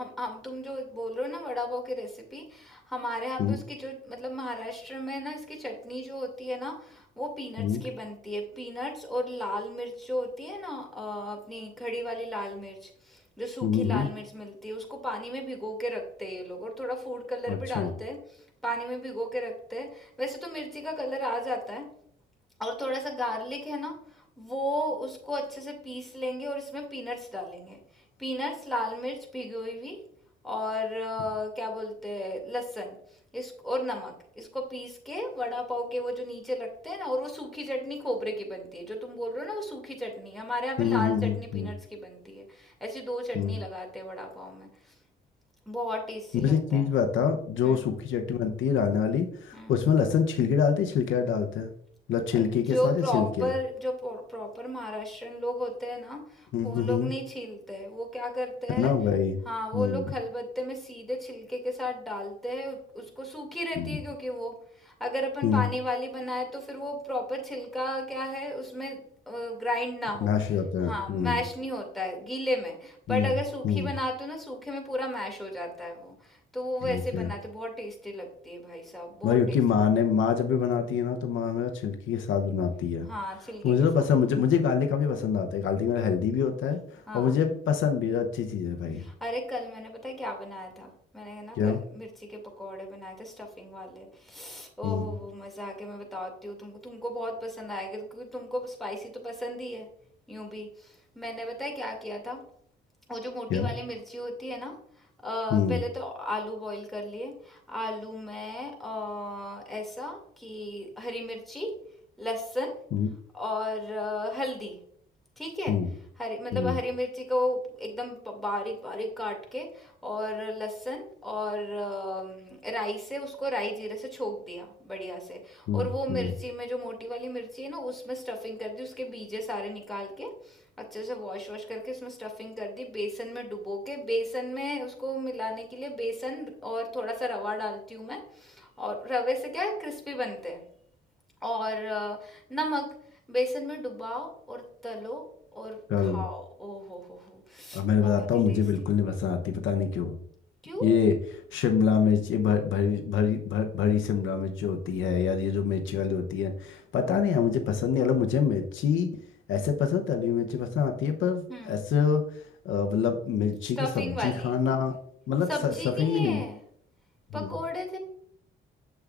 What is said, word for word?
हम हम तुम जो बोल रहे हो ना वड़ा पाव की रेसिपी, हमारे यहाँ पे हम्म, उसकी जो मतलब महाराष्ट्र में ना इसकी चटनी जो होती है ना वो पीनट्स हम्म, की बनती है। पीनट्स और लाल मिर्च जो होती है ना, अ, अपनी खड़ी वाली लाल मिर्च, जो सूखी लाल हम्म। मिर्च मिलती है उसको पानी में भिगो के रखते हैं ये लोग, और थोड़ा फूड कलर भी अच्छा। डालते हैं, पानी में भिगो के रखते हैं। वैसे तो मिर्ची का कलर आ जाता है। और थोड़ा सा गार्लिक है ना, वो उसको अच्छे से पीस लेंगे और इसमें पीनट्स डालेंगे। पीनट्स, लाल मिर्च भिगी हुई, और अ, क्या बोलते हैं, लहसुन, इस और नमक, इसको पीस के वड़ा पाव के वो जो नीचे रखते हैं ना, और वो सूखी चटनी खोपरे की बनती है जो तुम बोल रहे हो ना, वो सूखी चटनी। हमारे यहाँ पे हम्म, लाल हम्म, चटनी हम्म, पीनट्स की बनती है। ऐसी दो चटनी हम्म। लगाते हैं वड़ा पाव में, बहुत टेस्टी बस एक लगता चीज है। बताओ, जो हम्म सूखी चटनी बनती है लाने वाली, हम्म। उसमें लहसुन छिलके डालते हैं, छिलके डालते हैं, मतलब छिलके के जो साथ या छिलके? प्रॉपर जो प्रॉपर महाराष्ट्रन लोग होते हैं ना, हम्म, वो हम्म, लोग हम्म। नहीं छीलते हैं, वो क्या करते है हैं। ना भाई। हाँ, वो लोग हम्म, खलबत्ते में सीधे छिलके के साथ डालते हैं, उसको सूखी रहती है क्योंकि वो, अगर अपन हम्म। पानी वाली बनाए तो फिर वो प्रॉपर छिलका क्या है उसमें ग्राइंड ना हो। मैश हो जाता है। हाँ, हम्म, मैश नहीं होता है गीले में। बट हम्म, अगर सूखी हम्म। बनाते हो ना, सूखे में पूरा मैश हो जाता है वो। तो वो वैसे ठीक है बनाते, बहुत टेस्टी लगती है भाई साहब, भाई, बहुत क्योंकि टेस्टी। माँ ने माँ जब भी बनाती है ना, तो माँ मेरा छिलकी के साथ बनाती है। हाँ, तो छिलके मुझे के तो पसंद, साथ। मुझे मुझे गार्लिक काफ़ी पसंद आता है। गार्लिक मेरा हेल्दी भी होता है, और हाँ। मुझे पसंद भी है, अच्छी चीज़ है भाई। अरे कल मैंने पता है क्या बनाया था, मैंने ना क्या? कल मिर्ची के पकौड़े बनाए थे, स्टफिंग वाले। हम्म। ओह मजा आ गया, मैं बताती हूँ तुमको, तुमको बहुत पसंद आएगा क्योंकि तुमको स्पाइसी तो पसंद ही है यूं भी। मैंने पता है क्या किया था, वो जो मोटी क्या? वाली मिर्ची होती है ना, अ, हम्म, पहले तो आलू बॉईल कर लिए। आलू में अ, ऐसा कि हरी मिर्ची, लहसुन हम्म, और अ, हल्दी, ठीक है। हम्म, हरी मतलब हम्म, हरी मिर्ची को एकदम प- बारीक बारीक काट के, और लहसुन और अम, राई से उसको राई जीरे से छोक दिया बढ़िया से। और हम्म, वो हम्म, मिर्ची में जो मोटी वाली मिर्ची है ना, उसमें स्टफिंग कर दी, उसके बीजे सारे निकाल के अच्छे से वॉश वॉश करके उसमें स्टफिंग कर दी। बेसन में डुबो के, बेसन में उसको मिलाने के लिए बेसन और थोड़ा सा रवा डालती हूँ मैं, और रवे से क्या क्रिस्पी बनते हैं। और अ, नमक, बेसन में डुबाओ और तलो और चलो। खाओ। ओ हो हो हो, अब मैं बहुत बताता ही हूँ, मुझे टेस्टी। बिल्कुल नहीं पसंद आती, पता नहीं क्यों। क्यों? ये शिमला मिर्च, ये भर, भरी भरी भर, भरी शिमला मिर्च जो होती है यार, ये जो मिर्ची वाली होती है, पता नहीं यार, मुझे पसंद नहीं। मतलब मुझे मिर्ची ऐसे पसंद, तली हुई मिर्ची पसंद आती है, पर हम्म। ऐसे अ, मतलब मिर्ची की स्टफिंग सब्जी वाली खाना, मतलब स- सब्जी स्टफिंग भी नहीं नहीं। है, हम्म, पकोड़े थे।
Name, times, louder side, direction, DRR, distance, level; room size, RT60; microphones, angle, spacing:
voice 1, 0.0-21.8 22.6-30.0 30.4-33.0 33.3-44.9 45.7-46.8 47.6-47.8 49.5-49.7 52.3-58.9 59.5-70.3 70.9-79.6 83.1-84.1 87.1-87.4 88.9-99.9 100.3-102.4 103.1-111.7 112.2-112.7 113.3-114.8 115.4-115.8 116.2-140.6 141.4-148.6 150.6-151.0 155.8-156.0 161.5-161.8 163.6-164.5 165.5-166.6 167.3-168.0, left 1 dB, ahead, 0 dB, 2.3 m, -34 dB
voice 2, 13.6-14.1 17.5-17.9 40.8-41.7 43.3-43.6 46.3-51.7 52.1-53.5 56.5-57.1 58.7-59.4 59.7-60.1 63.8-64.0 65.4-65.7 70.2-71.4 73.1-73.3 73.6-73.9 76.8-77.3 79.2-83.1 83.6-89.0 91.6-91.8 94.8-95.1 103.5-103.7 105.5-105.8 112.9-113.1 115.7-115.9 116.5-116.8 125.7-126.3 145.9-146.2 147.7-150.1 150.8-151.2 151.5-159.2 159.5-162.3 162.6-165.0 165.3-166.4 167.3-167.5, left 7 dB, 75° left, 5 dB, 0.8 m, -26 dB
7.3 x 6.5 x 2.4 m, 0.65 s
cardioid pair, 90°, 20 cm